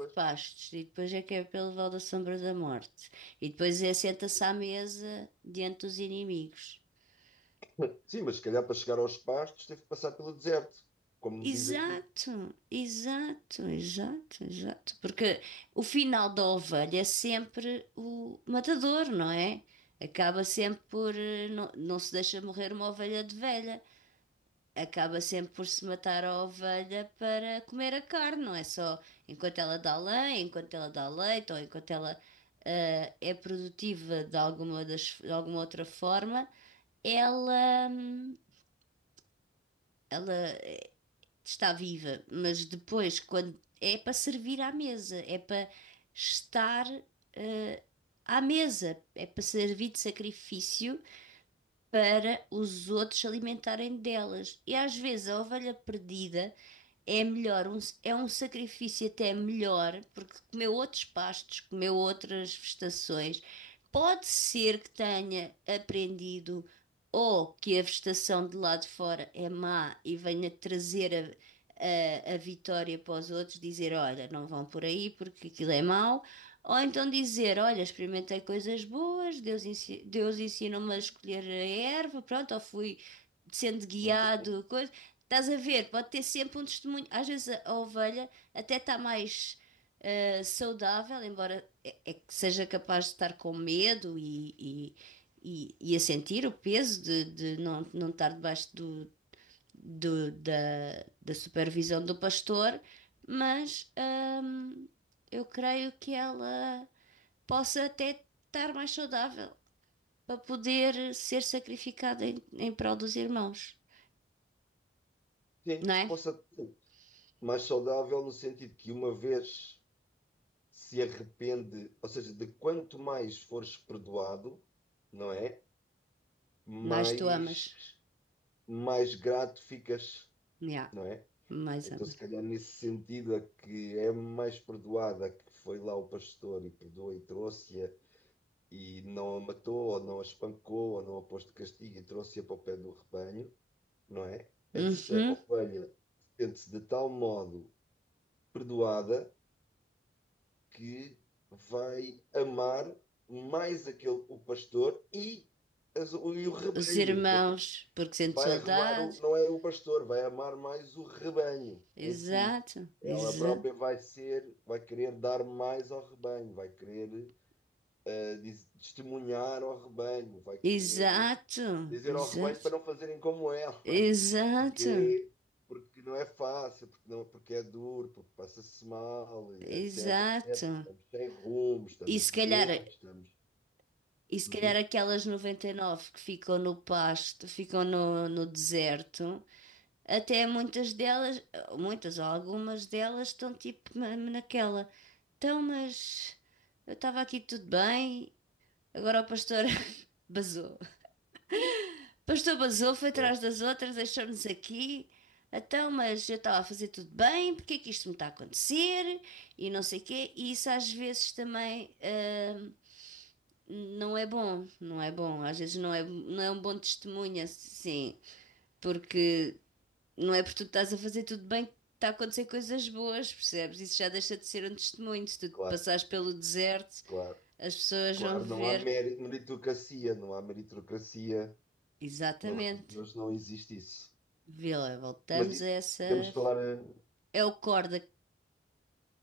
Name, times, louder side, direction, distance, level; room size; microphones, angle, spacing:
voice 1, 0.2-6.8 11.4-14.8 15.0-19.6 20.0-23.8 24.8-32.4 32.7-36.7 37.0-38.4 40.1-40.9 41.5-47.0 47.4-47.8 48.3-51.4 51.9-60.3 60.5-66.6 67.1-71.5 71.8-83.2 83.5-89.5 90.0-99.1 99.8-104.9 105.3-106.9 107.5-108.1 108.5-109.5 110.3-113.7 115.8-116.1 126.8-127.7 130.6-130.9 131.5-132.0 144.7-145.4 156.7-159.1 162.0-163.6 170.6-172.5 173.8-175.1 179.6-180.9 182.1-182.8 184.3-189.8 190.1-195.1 195.4-196.3 196.9-198.3 198.9-200.0 200.3-200.9 201.5-205.0 205.5-213.3 213.7-218.4 218.8-219.5 220.2-221.7 222.0-227.0 227.6-228.8 232.0-232.8 234.5-236.3 237.3-238.0, right 4 dB, 45° right, 0.7 m, -33 dB
voice 2, 7.8-10.7 11.2-12.0 115.7-116.7 117.4-119.7 120.7-124.6 125.1-125.6 126.7-127.9 128.7-130.2 130.9-131.2 131.8-135.3 135.6-137.9 138.7-143.5 144.1-144.4 144.7-145.2 145.5-145.9 146.4-147.7 148.5-149.3 150.7-151.1 151.6-152.9 153.3-155.4 155.9-157.4 158.4-162.5 163.0-167.3 168.1-171.2 171.9-174.0 174.8-175.2 175.7-178.1 178.4-180.1 180.5-180.6 180.9-182.7 183.0-183.2 184.5-184.7 203.2-203.3 225.5-225.7 227.1-227.4 228.2-231.5 232.4-234.1 235.3-235.6 236.1-237.0, equal, 10° left, 1.1 m, -37 dB
17.5 x 6.1 x 2.4 m
head